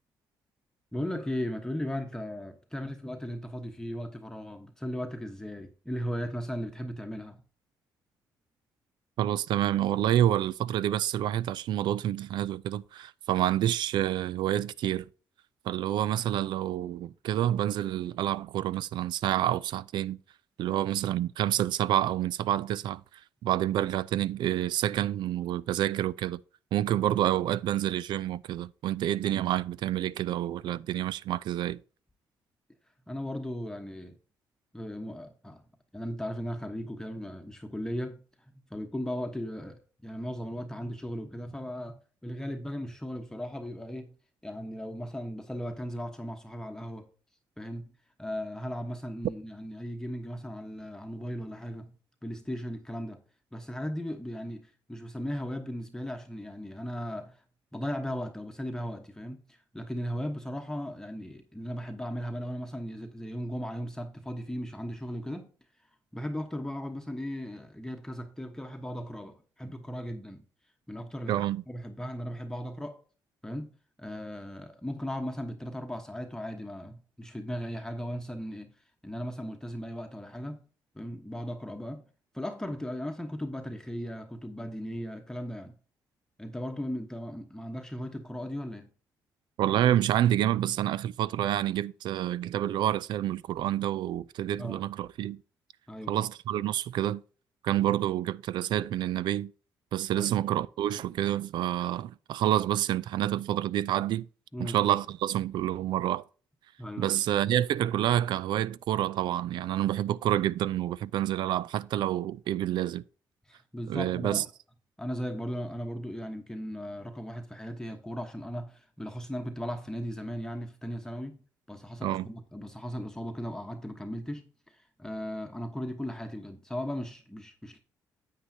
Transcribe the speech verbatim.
بقول لك ايه، ما تقول لي بقى انت بتعمل ايه في الوقت اللي انت فاضي فيه؟ وقت فراغ بتسلي وقتك ازاي؟ ايه الهوايات مثلا اللي بتحب تعملها؟ خلاص تمام والله. هو الفترة دي بس الواحد عشان مضغوط امتحانات وكده، فما عنديش آه، هوايات كتير. فاللي هو مثلا لو كده بنزل ألعب كورة مثلا ساعة أو ساعتين، اللي هو مثلا من خمسة لسبعة أو من سبعة لتسعة. وبعدين برجع تاني آه، السكن وبذاكر وكده. ممكن برضو أوقات بنزل الجيم وكده. وأنت إيه الدنيا معاك؟ بتعمل إيه كده ولا الدنيا ماشية معاك إزاي؟ انا برضو يعني آه، م- يعني انت عارف ان انا خريج وكده، م- مش في كليه. فبيكون بقى وقت، يعني معظم الوقت عندي شغل وكده، فبقى بالغالب باجي من الشغل بصراحه بيبقى ايه. يعني لو مثلا بسلي وقت انزل اقعد شويه مع صحابي على القهوه، فاهم؟ أه هلعب مثلا يعني اي جيمنج مثلا على على الموبايل ولا حاجه، بلاي ستيشن الكلام ده. بس الحاجات دي ب- يعني مش بسميها هوايات بالنسبه لي، عشان يعني انا بضيع بيها وقت او بسلي بيها وقتي، فاهم؟ لكن الهوايات بصراحة يعني اللي أنا بحب أعملها بقى، لو أنا مثلا زي زي يوم جمعة يوم سبت فاضي فيه مش عندي شغل وكده، بحب أكتر بقى أقعد مثلا إيه جايب كذا كتاب كده، بحب أقعد أقرأ بقى، بحب القراءة جدا. من أكتر الحاجات اه. اللي أنا بحبها إن أنا بحب أقعد أقرأ، فاهم؟ آه ممكن أقعد مثلا بالتلات أربع ساعات وعادي، ما مش في دماغي أي حاجة، وأنسى إن إن أنا مثلا ملتزم بأي وقت ولا حاجة، فاهم؟ بقعد أقرأ بقى. في الأكتر بتبقى يعني مثلا كتب بقى تاريخية، كتب بقى دينية، الكلام ده يعني. أنت برضو أنت ما عندكش هواية القراءة دي ولا إيه؟ والله مش عندي جامد، بس أنا آخر فترة يعني جبت آه، كتاب اللي هو رسائل من القرآن ده وابتديت اللي أنا اه. أقرأ فيه. ايوه. خلصت حوالي نص وكده. كان برضو جبت الرسائل من النبي، بس لسه ما قرأتوش وكده. فأخلص بس امتحانات الفترة دي تعدي، إن شاء امم. الله أخلصهم كلهم مرة واحدة. ايوه ايوه. بس هي الفكرة كلها كهواية كورة طبعا، يعني أنا بحب الكورة جدا وبحب أنزل ألعب حتى لو إيه باللازم. بالظبط. انا بس انا زيك برضو، انا برضو يعني يمكن آه، رقم واحد في حياتي هي الكوره، عشان انا بالاخص ان انا كنت بلعب في نادي زمان يعني في تانية ثانوي. بس حصل اه. اصابه بس حصل اصابه كده وقعدت ما كملتش. آه، انا الكوره دي كل حياتي بجد، سواء بقى مش مش مش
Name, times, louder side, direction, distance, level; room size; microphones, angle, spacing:
voice 1, 0.9-7.4 20.7-20.9 33.1-34.2 34.7-35.7 35.9-38.2 38.7-44.1 44.4-47.1 47.6-47.9 48.2-51.9 52.2-53.2 53.5-57.4 57.7-65.5 66.1-70.4 70.9-73.0 73.4-73.7 74.0-78.7 79.0-80.6 80.9-82.1 82.3-85.8 86.4-88.9 94.6-94.8 95.9-96.2 100.2-100.5 104.5-104.8 106.8-107.1 113.5-114.5 115.0-121.4 121.7-127.8, equal, 5° left, 1.1 m, -37 dB
voice 2, 9.2-15.0 15.6-20.2 20.6-23.0 23.4-26.4 26.7-31.8 71.3-71.6 89.6-95.4 96.1-97.2 97.6-99.5 99.9-104.3 104.6-106.2 107.0-113.0 113.9-114.4 122.0-122.3, right 12 dB, 75° right, 0.4 m, -28 dB
9.5 x 8.4 x 2.8 m
cardioid pair, 75°, 8 cm